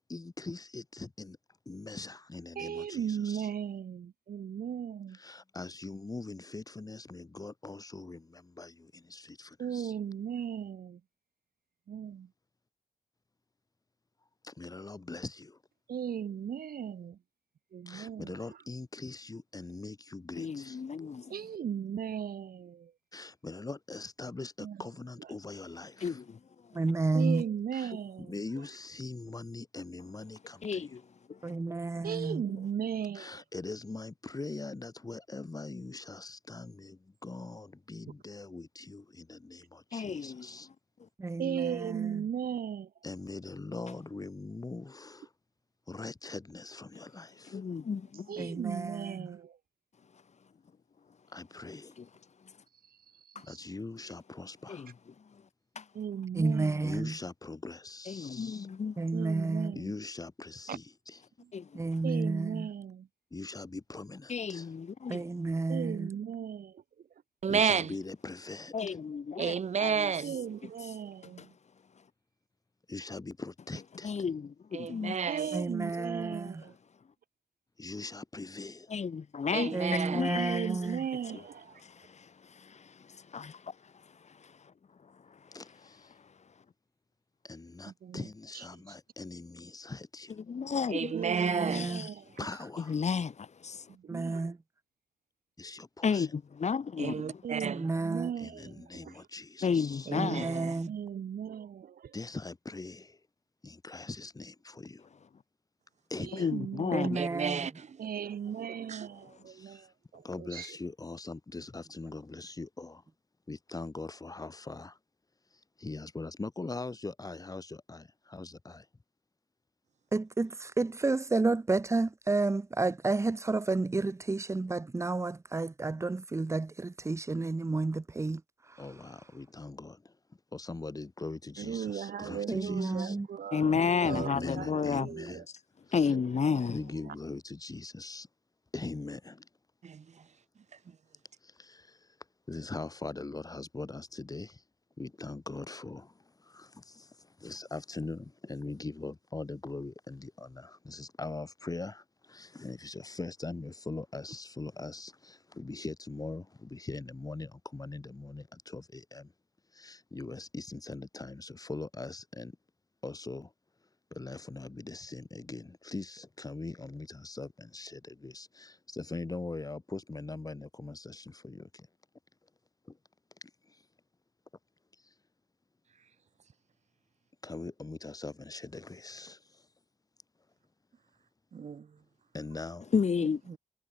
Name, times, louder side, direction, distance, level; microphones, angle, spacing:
voice 1, 0.1-1.4 1.7-3.5 5.1-9.9 14.4-15.6 17.9-20.8 23.1-26.2 27.7-27.9 28.3-30.9 33.1-40.7 43.0-45.3 45.9-47.6 51.3-52.0 53.4-54.9 56.8-58.7 59.7-61.2 63.3-64.7 67.5-69.0 72.9-74.1 77.8-78.9 85.5-86.1 87.4-90.4 92.4-92.9 95.6-96.3 98.4-100.1 102.1-103.2 103.6-105.1 106.1-106.5 109.5-109.9 110.2-113.0 113.5-115.0 115.8-118.9 128.8-130.2 130.5-133.2 134.0-135.5 135.9-136.0 136.7-138.3 138.7-139.5 141.4-142.1 142.5-144.6 145.0-159.3 159.7-162.6 163.0-163.5 164.1-171.9 172.9-173.0 173.4-173.8 175.0-175.1 177.4-179.7 182.3-182.9, left 3 dB, 25° left, 2.3 m, -42 dB
voice 2, 2.6-5.2 9.6-11.0 11.9-12.3 15.9-17.2 17.7-18.6 21.3-22.9 24.6-24.8 25.2-25.3 27.1-28.4 32.0-33.4 41.4-42.9 48.3-49.6 52.9-53.6 55.9-56.9 59.1-59.9 60.7-60.8 61.4-61.5 62.0-63.1 65.7-66.8 70.2-71.5 75.3-76.7 80.3-81.8 87.9-88.3 88.5-89.0 91.1-92.3 93.9-94.5 97.4-99.3 100.9-102.1 106.2-107.1 108.0-110.8 131.6-135.4 136.1-136.2 136.5-136.7 137.0-137.2, right 8 dB, 80° right, 1.7 m, -37 dB
voice 3, 20.4-21.3 26.0-26.8 30.6-31.0 31.3-31.6 39.9-40.5 41.0-41.1 47.5-48.6 52.0-52.1 53.4-53.5 54.7-54.9 55.3-55.4 55.8-55.9 58.1-59.0 61.5-61.8 64.3-65.2 68.7-70.1 71.4-71.5 74.0-75.2 78.9-80.7 81.8-84.7 85.0-85.6 86.1-86.3 90.4-91.1 91.7-92.1 92.8-94.0 96.0-97.4 99.6-100.7 106.3-107.2 133.5-135.1 135.9-136.8 182.9-183.6, left 6 dB, 50° left, 2.0 m, -33 dB
voice 4, 26.7-27.4 31.4-32.4 41.2-42.2 48.4-49.3 56.3-57.2 59.0-59.8 61.7-62.7 65.1-66.1 75.5-76.6 79.7-81.0 91.3-92.1 94.1-94.6 97.6-98.3 100.2-100.9 106.9-107.7 120.1-128.4 128.7-128.8 132.5-133.3, right 3 dB, 20° right, 0.7 m, -31 dB
voice 5, 67.4-67.9 69.4-70.3 74.7-75.5 79.5-80.2 90.9-91.9 97.0-97.9 100.1-100.8 107.1-108.0 108.9-109.0 139.8-140.3 140.9-141.0 181.5-181.9 183.5-183.6, right 6 dB, 50° right, 1.0 m, -32 dB
wide cardioid pair, 115°, 15 cm